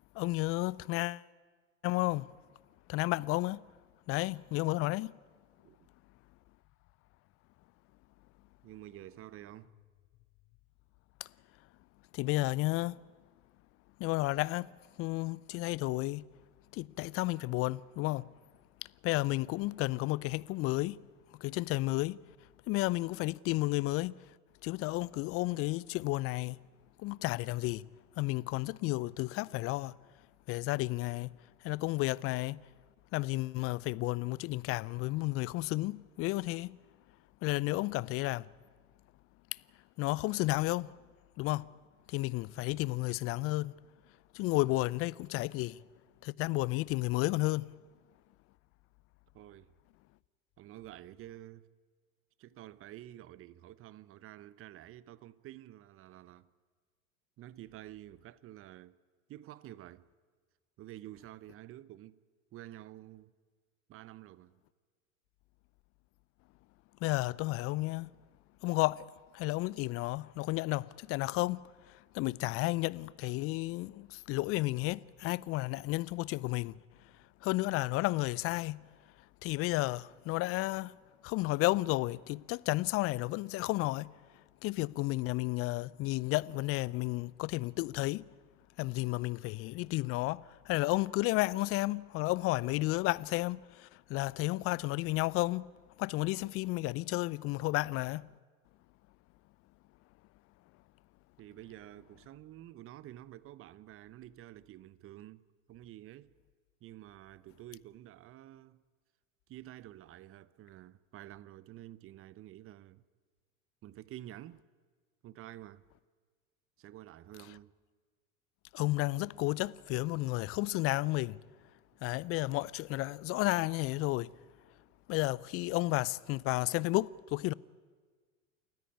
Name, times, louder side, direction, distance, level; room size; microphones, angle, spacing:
voice 1, 0.2-1.2 1.8-2.3 2.9-3.6 4.1-5.1 12.1-12.9 14.0-14.7 15.0-16.2 16.8-18.3 19.0-21.0 21.4-22.2 22.7-24.1 24.6-26.6 27.0-27.8 28.2-29.9 30.5-31.3 31.6-32.6 33.1-36.8 37.4-38.4 40.0-40.9 41.4-41.7 42.1-43.7 44.4-45.8 46.2-47.6 67.0-68.1 68.6-69.0 69.3-71.6 72.1-76.7 77.4-78.8 79.4-80.9 81.2-84.1 84.6-88.2 88.8-90.4 90.7-93.6 94.1-95.6 96.0-98.2 118.7-121.4 122.0-124.3 125.1-127.5, left 20 dB, 35° left, 0.6 m, -32 dB
voice 2, 8.6-9.7 49.3-49.7 50.6-51.7 52.4-56.5 57.4-59.0 59.3-60.0 60.8-62.2 62.5-63.3 63.9-64.6 101.4-106.3 106.8-108.8 109.5-113.0 113.8-114.6 115.2-115.8 116.8-117.7, right 14 dB, 35° right, 0.9 m, -50 dB
29.0 x 14.0 x 9.5 m
figure-of-eight pair, 85°, 39 cm